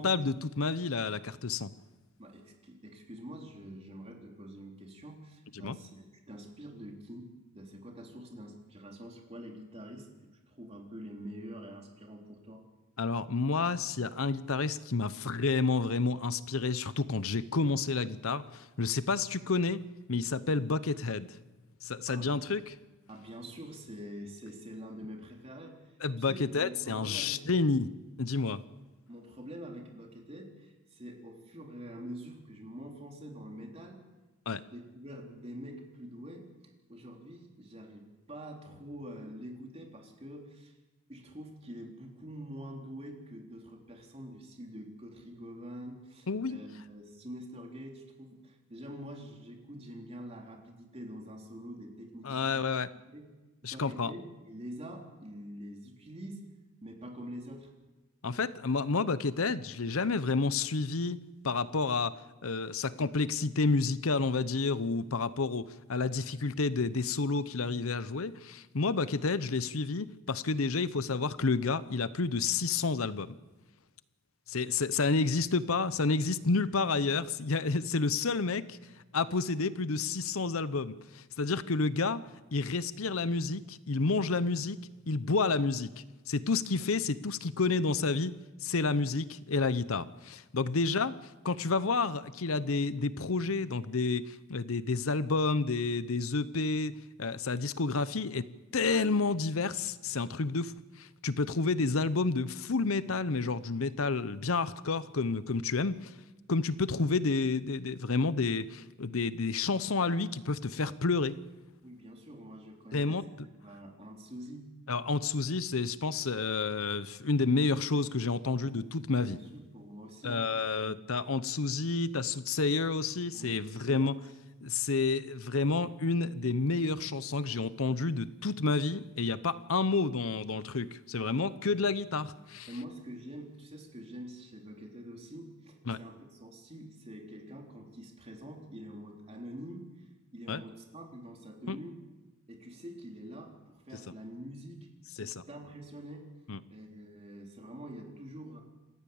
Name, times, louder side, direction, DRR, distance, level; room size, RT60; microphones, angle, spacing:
voice 1, 0.0-1.7 5.6-5.8 13.0-19.8 20.1-21.3 21.8-22.7 26.0-27.9 28.2-28.6 34.5-34.6 46.3-46.6 52.2-52.9 53.6-54.1 58.2-61.2 61.4-62.1 62.4-73.3 74.5-78.8 79.1-82.2 82.5-84.8 85.1-88.3 88.6-91.1 91.4-96.9 97.2-98.4 98.7-106.1 106.5-111.4 112.9-113.2 114.9-119.4 120.2-124.1 124.6-132.7 135.9-136.0 140.5-140.6 141.7-141.8 145.2-145.3 146.5-146.6, left 4 dB, 80° left, 15 dB, 0.8 m, -30 dB
voice 2, 2.2-7.3 7.5-12.6 22.1-22.5 23.1-26.0 26.3-27.6 29.1-34.0 34.5-36.5 36.9-40.7 41.1-52.6 53.1-53.3 53.6-56.4 56.8-57.7 111.8-113.2 113.6-114.7 119.2-121.0 123.3-124.1 132.7-142.0 142.5-144.9 145.2-146.3 146.7-148.6, equal, 30° right, 1 dB, 3.7 m, -46 dB
27.5 x 15.0 x 7.2 m, 1.2 s
head